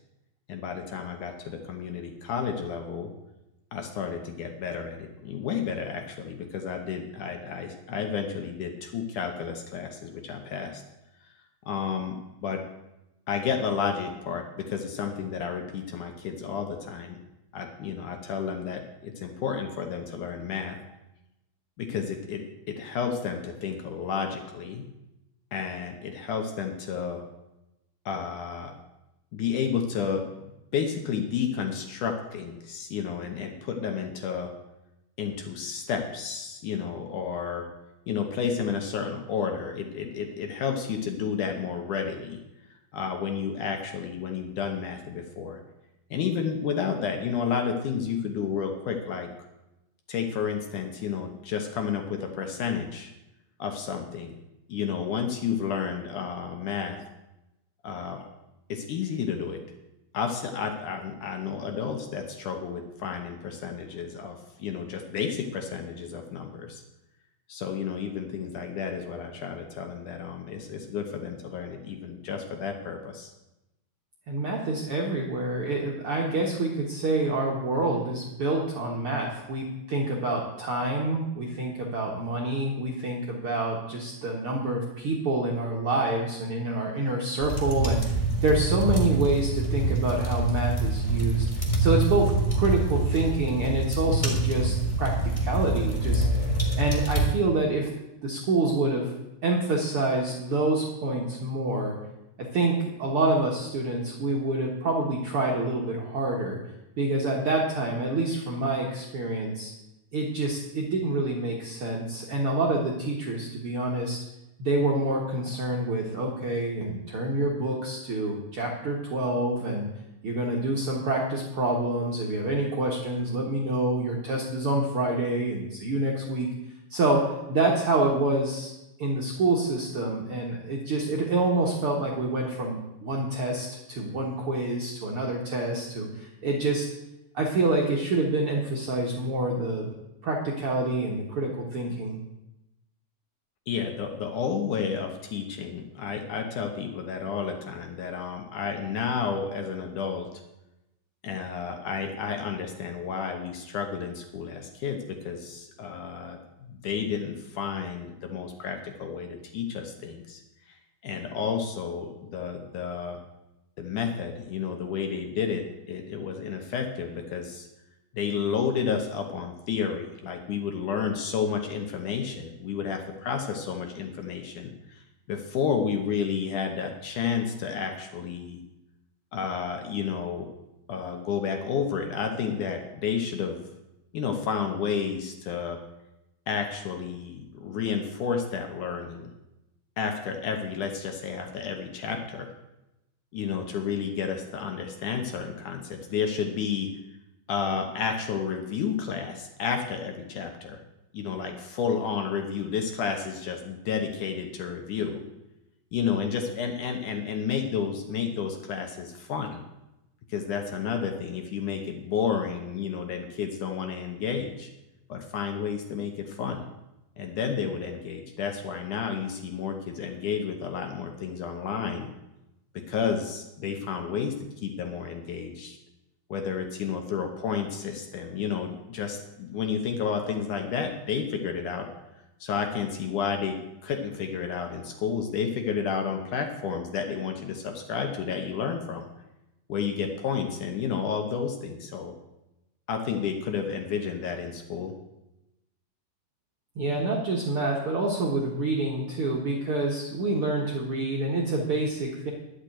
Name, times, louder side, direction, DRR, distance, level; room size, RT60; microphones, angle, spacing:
voice 1, 0.5-3.1 3.7-10.8 11.6-12.6 13.3-17.2 17.5-20.8 21.8-24.9 25.5-27.2 28.1-28.7 29.3-34.5 35.2-37.7 38.1-42.4 42.9-45.6 46.1-49.3 50.1-53.1 53.6-54.3 54.7-57.0 57.8-58.3 58.7-59.6 60.1-66.8 67.5-73.3 143.7-150.3 151.2-163.2 163.8-167.7 168.1-178.6 179.3-180.5 180.9-183.6 184.1-185.8 186.5-189.3 190.0-192.5 193.3-196.9 197.5-200.8 201.1-205.2 205.9-209.6 210.3-214.7 215.1-216.6 217.2-222.1 222.7-225.8 226.3-231.9 232.4-239.1 239.7-242.1 242.9-244.9, left 7 dB, 65° left, 4 dB, 2.3 m, -31 dB
voice 2, 74.3-96.2 96.8-97.9 98.2-99.1 99.4-101.9 102.4-106.6 107.0-109.7 110.1-114.2 114.6-119.9 120.2-126.5 126.9-128.7 129.0-136.9 137.3-139.9 140.2-142.2 246.7-252.3, right 2 dB, 60° right, -1 dB, 1.5 m, -27 dB
sound 1, 87.4-97.3, right 2 dB, 30° left, 0.6 m, -25 dB
11.0 x 6.4 x 8.8 m, 0.93 s
omnidirectional pair, 4.3 m